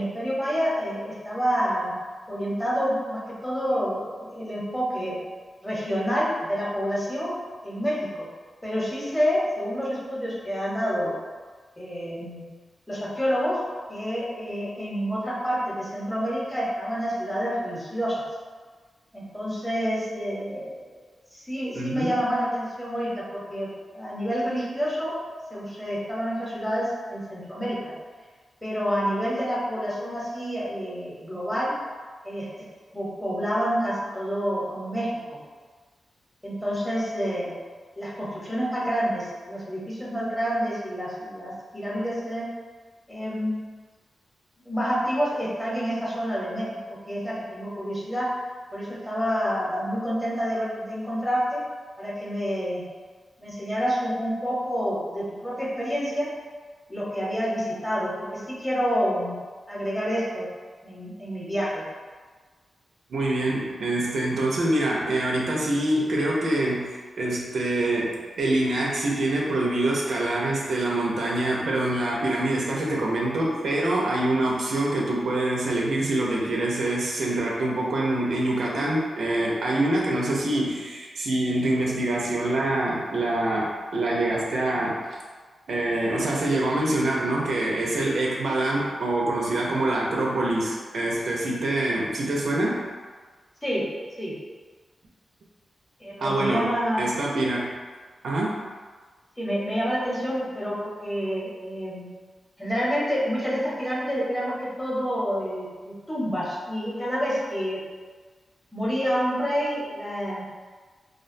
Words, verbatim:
El Imperio Maya eh, estaba orientado más que todo el enfoque regional de la población en México, pero sí sé, según los estudios que han dado eh, los arqueólogos, que eh, en otras partes de Centroamérica estaban las ciudades religiosas. Entonces, eh, sí, sí me llama más la atención ahorita, porque a nivel religioso se, se estaban en esas ciudades en Centroamérica, pero a nivel de la población así eh, global, eh, poblaban casi todo México. Entonces, eh, las construcciones más grandes, los edificios más grandes y las, las pirámides eh, eh, más antiguas están en esta zona de México, que es la que tengo curiosidad. Por eso estaba muy contenta de, de encontrarte, para que me, me enseñaras un, un poco de tu propia experiencia, lo que habías visitado, porque sí quiero agregar esto en, en mi viaje. Muy bien, este, entonces mira, eh, ahorita sí creo que este, el I N A C sí tiene prohibido escalar este, la montaña, perdón, la pirámide esta que te comento, pero hay una opción que tú puedes elegir si lo que quieres es centrarte un poco en, en Yucatán. Eh, hay una que no sé si, si en tu investigación la, la, la llegaste a... Eh, o sea, se llegó a mencionar, ¿no? Que es el Ekbalam, o conocida como la Acrópolis. Este, ¿sí te, ¿sí te suena? Sí, sí. Eh, ah, bueno, llama... esta pirámide. Ajá. Sí, me, me llama la atención, pero porque eh, generalmente muchas de estas pirámides eran más que todo eh, tumbas, y cada vez que moría un rey, la,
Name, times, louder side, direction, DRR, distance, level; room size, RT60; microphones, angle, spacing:
voice 1, 0.0-1.9 2.3-5.2 5.6-7.3 7.6-8.3 8.6-11.1 11.8-12.4 12.9-13.6 13.9-18.1 19.1-20.9 21.3-23.7 23.9-25.2 25.5-27.9 28.6-31.7 32.2-32.5 32.9-35.4 36.4-37.5 38.0-42.5 43.1-43.6 44.7-46.7 47.1-48.3 48.7-51.6 52.0-52.8 53.4-56.3 56.9-59.4 59.7-60.5 60.8-61.8 93.6-93.8 94.2-94.3 96.0-97.0 99.4-102.1 102.6-107.8 108.7-110.4, equal, 10° left, -7 dB, 0.8 m, -28 dB
voice 2, 21.7-22.1 63.1-85.2 85.7-92.8 96.2-96.7 97.0-97.7 98.2-98.6, right 1 dB, 75° right, -3 dB, 0.5 m, -25 dB
2.4 x 2.2 x 2.5 m, 1.4 s
cardioid pair, 85°, 0 cm